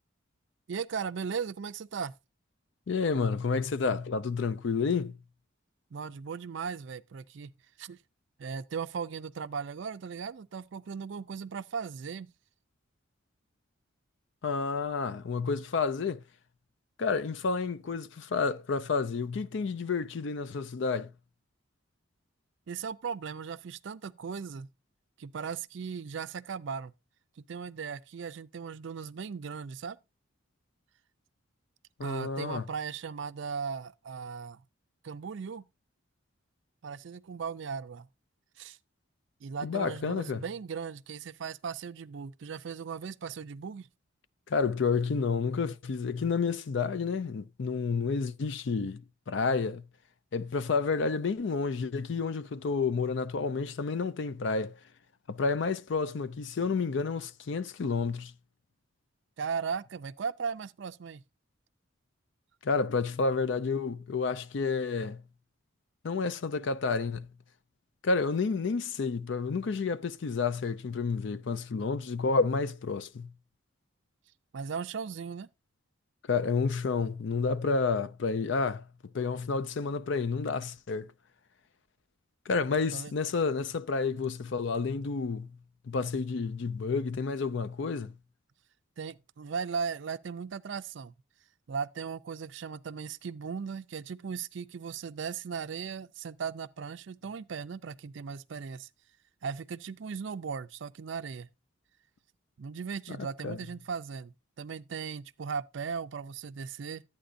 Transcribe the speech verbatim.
E aí, cara, beleza? Como é que você tá? E aí, mano, como é que você tá? Tá tudo tranquilo aí? Não, de boa demais, velho, por aqui. É, tem uma folguinha do trabalho agora, tá ligado? Eu tava procurando alguma coisa pra fazer. Ah, uma coisa pra fazer? Cara, em falar em coisas pra, fa- pra fazer, o que que tem de divertido aí na sua cidade? Esse é o problema, eu já fiz tanta coisa que parece que já se acabaram. Tu tem uma ideia, aqui a gente tem umas dunas bem grandes, sabe? Ah, tem uma Ah, praia chamada ah, Camboriú, parecida com Balneário lá. E lá que tem umas bacana, dunas cara. bem grandes, que aí você faz passeio de bug. Tu já fez alguma vez passeio de bug? Cara, o pior é que não, nunca fiz. Aqui na minha cidade, né, não, não existe praia. É, pra falar a verdade, é bem longe. Aqui onde eu tô morando atualmente também não tem praia. A praia mais próxima aqui, se eu não me engano, é uns quinhentos quilômetros. Caraca, velho, qual é a praia mais próxima aí? Cara, pra te falar a verdade, eu, eu acho que é. Não é Santa Catarina. Cara, eu nem, nem sei, pra, eu nunca cheguei a pesquisar certinho pra me ver quantos quilômetros e qual é o mais próximo. Mas é um chãozinho, né? Cara, é um chão, não dá pra, pra ir. Ah, vou pegar um final de semana pra ir, não dá certo. Cara, Tô mas li- nessa, nessa praia que você falou, além do, do passeio de, de bug, tem mais alguma coisa? Tem, vai lá, lá tem muita atração. Lá tem uma coisa que chama também esquibunda, que é tipo um esqui que você desce na areia, sentado na prancha, então em pé, né? Pra quem tem mais experiência. Aí fica tipo um snowboard, só que na areia. Muito divertido, Ah, lá tem muita cara. gente fazendo. Também tem tipo rapel pra você descer.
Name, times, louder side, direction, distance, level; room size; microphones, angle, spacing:
voice 1, 0.7-2.1 5.9-7.5 7.8-8.0 8.4-12.3 22.7-24.7 25.2-26.9 27.5-30.0 32.0-34.6 35.0-35.7 36.8-38.1 38.6-38.8 39.4-43.9 59.4-61.2 74.5-75.5 82.9-83.1 89.0-91.1 91.7-98.9 99.4-101.5 102.6-107.0, right 6 dB, 60° right, 0.4 m, -37 dB
voice 2, 2.9-5.2 14.4-16.2 17.0-21.1 32.0-32.6 39.6-40.4 44.5-49.8 50.3-54.8 55.3-58.3 62.6-65.2 66.0-67.3 68.0-73.3 76.3-78.9 79.1-81.1 82.5-85.5 85.9-88.1 103.1-103.6, left 4 dB, 60° left, 0.4 m, -30 dB
11.5 x 8.7 x 2.5 m
head